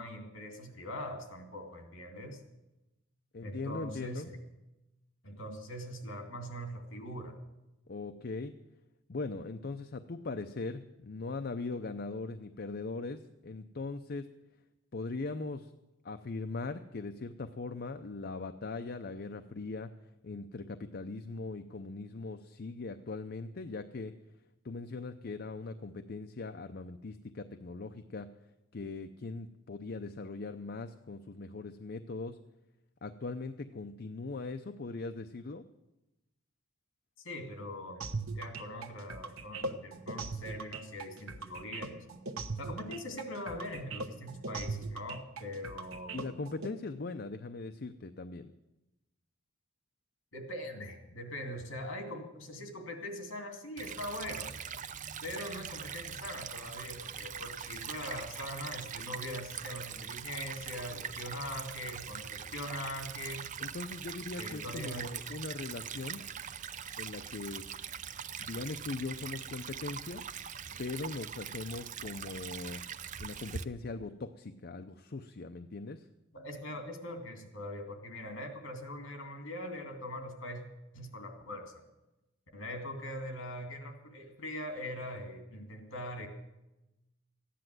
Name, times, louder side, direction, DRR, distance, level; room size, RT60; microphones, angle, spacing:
voice 1, 0.0-2.4 3.4-4.4 5.2-7.4 37.2-42.0 42.6-46.2 50.3-54.5 55.2-63.4 64.4-65.1 76.3-80.6 80.9-81.8 82.5-86.3, left 1 dB, 65° left, 4 dB, 2.7 m, -42 dB
voice 2, 3.3-4.3 7.9-8.5 9.1-14.3 14.9-15.7 16.0-19.9 20.2-24.1 24.6-28.3 28.7-32.4 33.0-35.6 46.1-48.5 63.6-66.2 67.0-67.6 68.4-70.2 70.8-72.8 73.2-76.0, left 3 dB, 50° left, 7 dB, 0.6 m, -40 dB
sound 1, 38.0-46.7, right 3 dB, 90° right, 1.1 m, -39 dB
Stream / Trickle dribble, 53.8-73.6, right 8 dB, 40° right, 0.5 m, -42 dB
14.5 x 10.0 x 7.7 m, 0.98 s
head